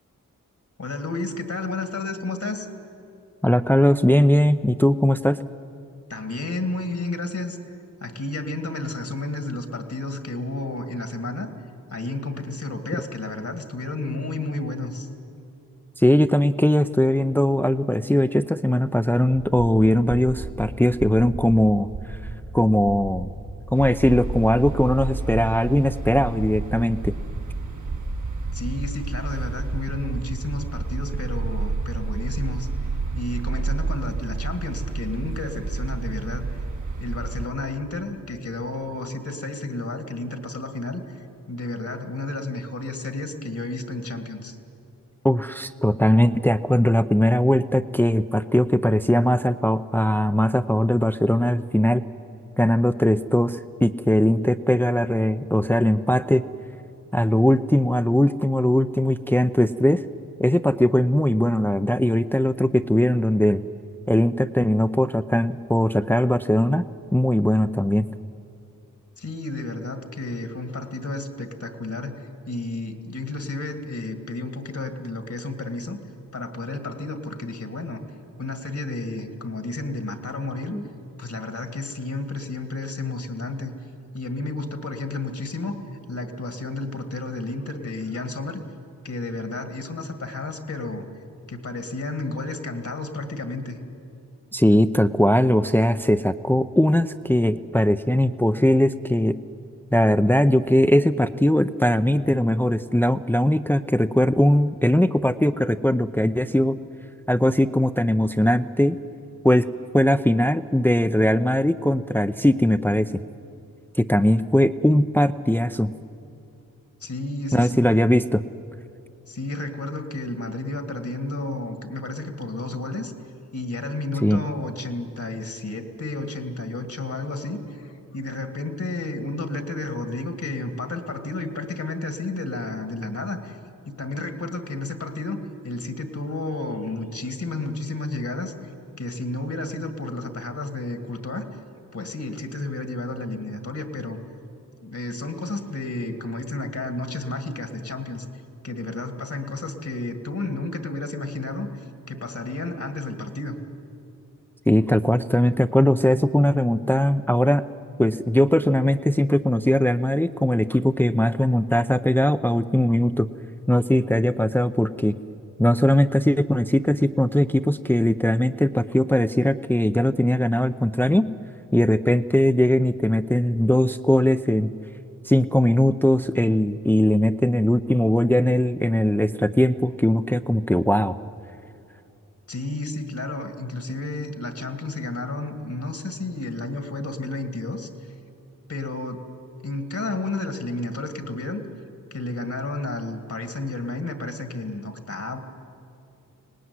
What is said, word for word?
Hola Luis, ¿qué tal? Buenas tardes, ¿cómo estás? Hola Carlos, bien, bien. ¿Y tú cómo estás? También muy bien, gracias. Aquí ya viéndome los resúmenes de los partidos que hubo en la semana, ahí en competencias europeas, que la verdad estuvieron muy, muy buenos. Sí, yo también que ya estoy viendo algo parecido. De hecho, esta semana pasaron o hubieron varios partidos que fueron como, como, ¿cómo decirlo? Como algo que uno no se esperaba, algo inesperado directamente. Sí, sí, claro, de verdad que hubieron muchísimos partidos, pero, pero buenísimos. Y comenzando con la, la Champions, que nunca decepciona, de verdad. El Barcelona-Inter, que quedó siete seis en global, que el Inter pasó a la final, de verdad, una de las mejores series que yo he visto en Champions. Uf, totalmente de acuerdo. La primera vuelta que el partido que parecía más, al fa- a, más a favor del Barcelona al final, ganando tres dos y que el Inter pega la re- o sea, el empate a lo último, a lo último, a lo último y quedan tres tres. Ese partido fue muy bueno, la verdad. Y ahorita el otro que tuvieron donde el, el Inter terminó por sacar, por sacar al Barcelona, muy bueno también. Sí, de verdad que fue un partido espectacular y yo inclusive eh, pedí un poquito de, de lo que es un permiso para poder el partido porque dije, bueno, una serie de, como dicen, de matar o morir, pues la verdad que siempre, siempre es emocionante. Y a mí me gustó, por ejemplo, muchísimo la actuación del portero del Inter, de Jan Sommer, que de verdad hizo unas atajadas, pero que parecían goles cantados prácticamente. Sí, tal cual, o sea, se sacó unas que parecían imposibles, que la verdad yo que ese partido para mí de lo mejor es la, la única que recuerdo, un, el único partido que recuerdo que haya sido algo así como tan emocionante fue, el- fue la final del Real Madrid contra el City, me parece, que también fue un partidazo, Sí, no sí, sé si lo sí. hayas visto. Sí, recuerdo que el Madrid iba perdiendo, me parece que por dos goles, y ya era el minuto Sí. ochenta y siete, ochenta y ocho o algo así, y de repente un doblete de Rodrigo que empata el partido y prácticamente así de la, de la nada. Y también recuerdo que en ese partido el City tuvo muchísimas, muchísimas llegadas, que si no hubiera sido por las atajadas de Courtois, pues sí, el City se hubiera llevado a la eliminatoria, pero eh, son cosas de, como dicen acá, noches mágicas de Champions, que de verdad pasan cosas que tú nunca te hubieras imaginado que pasarían antes del partido. Sí, tal cual, totalmente de acuerdo. O sea, eso fue una remontada. Ahora, pues yo personalmente siempre conocí a Real Madrid como el equipo que más remontadas ha pegado a último minuto. No sé si te haya pasado porque no solamente ha sido con el City, ha sido con otros equipos que literalmente el partido pareciera que ya lo tenía ganado al contrario y de repente llegan y te meten dos goles en cinco minutos el, y le meten el último gol ya en el, en el extratiempo que uno queda como que wow. Sí, sí, claro. Inclusive la Champions se ganaron, no sé si el año fue dos mil veintidós, pero en cada una de las eliminatorias que tuvieron, que le ganaron al Paris Saint-Germain, me parece que en octavo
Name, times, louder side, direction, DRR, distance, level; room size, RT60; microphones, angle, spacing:
voice 1, 0.8-2.7 6.1-7.6 8.0-11.5 11.9-15.1 28.5-32.7 33.2-36.5 37.0-41.2 41.5-44.6 69.2-72.2 72.5-76.0 76.3-78.0 78.4-80.7 81.2-83.7 84.1-85.8 86.1-88.6 89.0-91.1 91.5-93.8 117.0-118.0 119.3-123.1 123.5-133.6 133.9-138.5 139.0-141.5 141.9-144.2 144.8-148.3 148.6-153.6 182.5-188.1 188.7-189.3 189.6-191.6 192.1-195.4, left 2 dB, 60° left, 7 dB, 2.1 m, -31 dB
voice 2, 3.4-5.4 16.0-21.9 22.5-23.3 23.7-27.1 45.2-52.0 52.6-56.4 57.1-60.0 60.4-63.6 64.1-66.8 67.1-68.1 80.7-80.9 94.5-99.4 99.9-106.8 107.3-109.0 109.4-109.7 109.9-113.1 114.0-115.9 117.5-118.4 124.2-124.4 154.7-157.6 158.0-163.3 163.7-165.2 165.6-171.3 171.7-174.7 175.2-181.2, left 1 dB, 5° left, 9 dB, 0.6 m, -20 dB
sound 1, 20.1-31.8, right 2 dB, 85° right, 4.2 m, -36 dB
sound 2, 23.7-37.5, right 3 dB, 60° right, 1.5 m, -30 dB
24.5 x 18.5 x 9.6 m, 2.6 s
cardioid pair, 60°, 33 cm